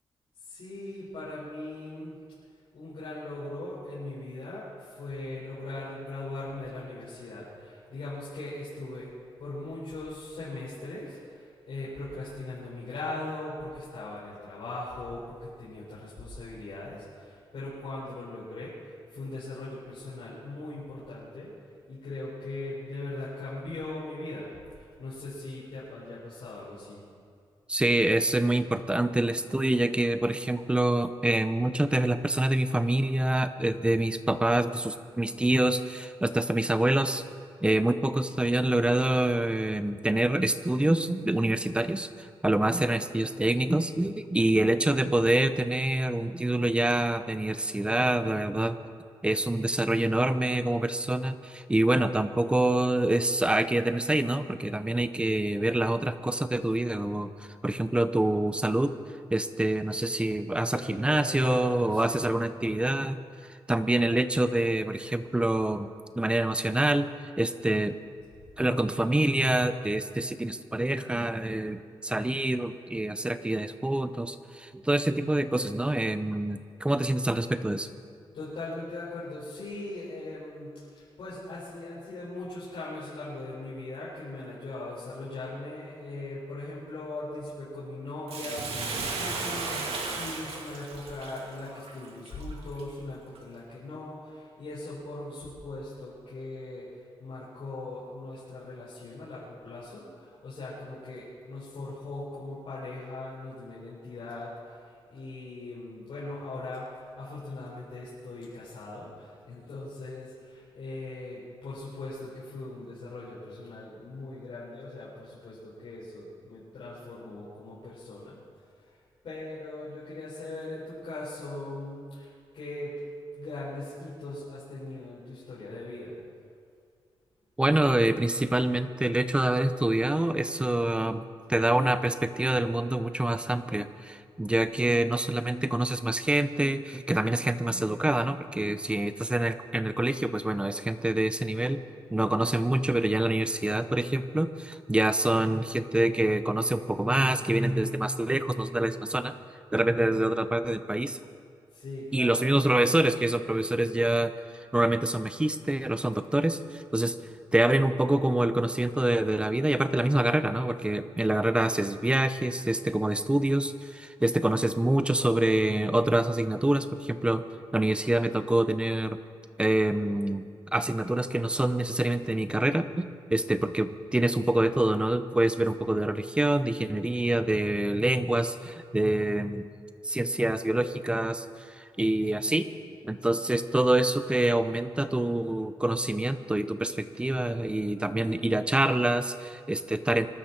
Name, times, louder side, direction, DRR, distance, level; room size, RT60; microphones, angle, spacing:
voice 1, 0.4-2.2 2.7-9.1 9.4-27.0 60.7-62.2 78.3-123.0 123.3-126.2 151.7-152.6 188.0-188.2, left 2 dB, 70° left, -9 dB, 5.3 m, -40 dB
voice 2, 27.7-37.2 37.6-48.8 49.2-57.3 57.6-58.9 59.3-63.2 63.7-65.9 66.2-67.1 67.4-68.0 68.6-77.9 127.6-131.2 131.5-141.8 142.1-149.3 149.7-151.2 152.1-154.3 154.7-157.2 157.5-167.4 167.7-169.2 169.6-170.5 170.7-179.6 180.0-181.4 181.8-182.7 183.0-190.3, right 1 dB, 10° right, 11 dB, 0.7 m, -26 dB
Bathtub (filling or washing), 88.3-92.8 93.4-93.5, right 3 dB, 90° right, 2.4 m, -35 dB
25.0 x 13.0 x 4.4 m, 2.2 s
wide cardioid pair, 125°, 10 cm